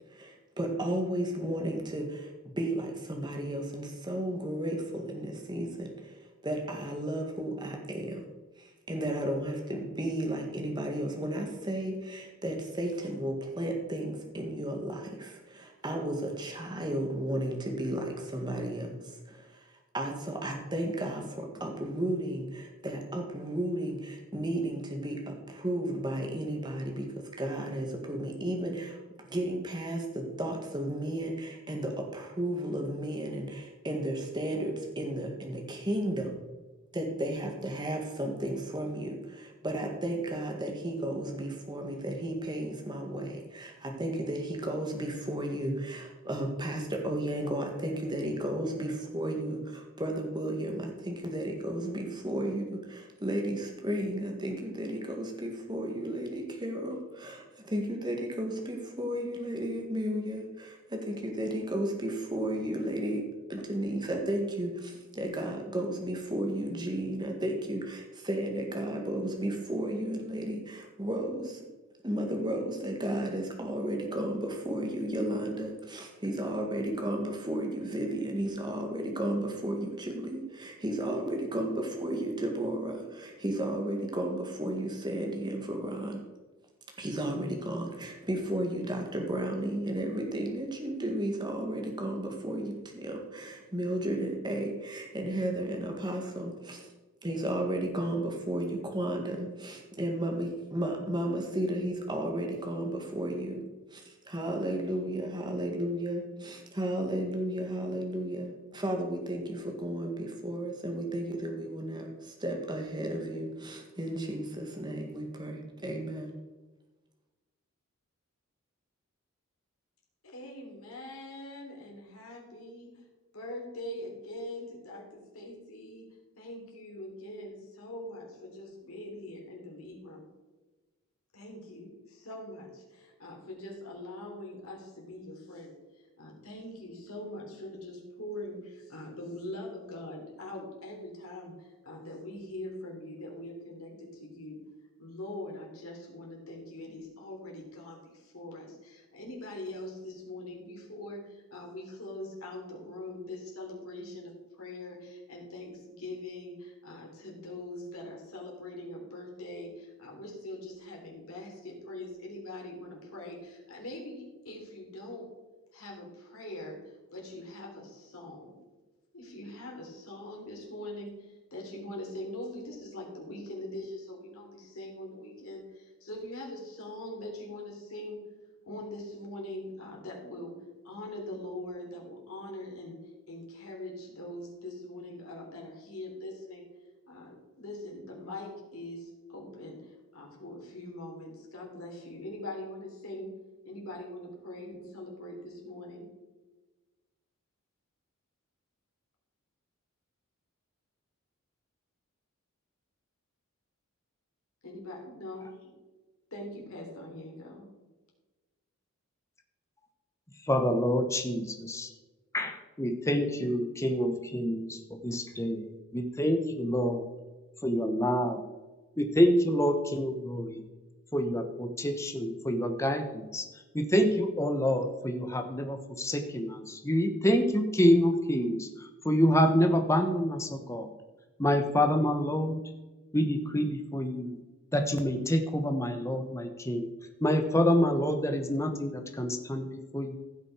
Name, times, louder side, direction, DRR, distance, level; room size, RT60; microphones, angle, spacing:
voice 1, 0.1-8.2 8.6-36.4 36.9-63.2 63.5-71.6 72.0-86.2 87.0-96.9 97.2-103.6 103.9-116.3, right 1 dB, 20° right, 2 dB, 1.8 m, -33 dB
voice 2, 120.2-123.0 123.3-126.0 126.4-130.3 131.3-135.8 136.2-144.6 145.0-165.3 165.7-166.8 167.1-168.6 169.1-178.2 178.7-180.5 180.8-183.0 183.3-186.6 187.1-193.3 193.6-196.1 204.6-205.7 206.3-207.7, left 1 dB, 80° left, -1 dB, 3.6 m, -42 dB
voice 3, 210.4-211.9 212.3-217.1 217.6-218.4 219.0-220.6 221.1-223.4 223.7-230.9 231.4-232.6 233.1-234.4 234.7-236.9 237.2-240.2, equal, 15° left, 6 dB, 1.0 m, -27 dB
15.5 x 6.1 x 4.8 m, 1.2 s
head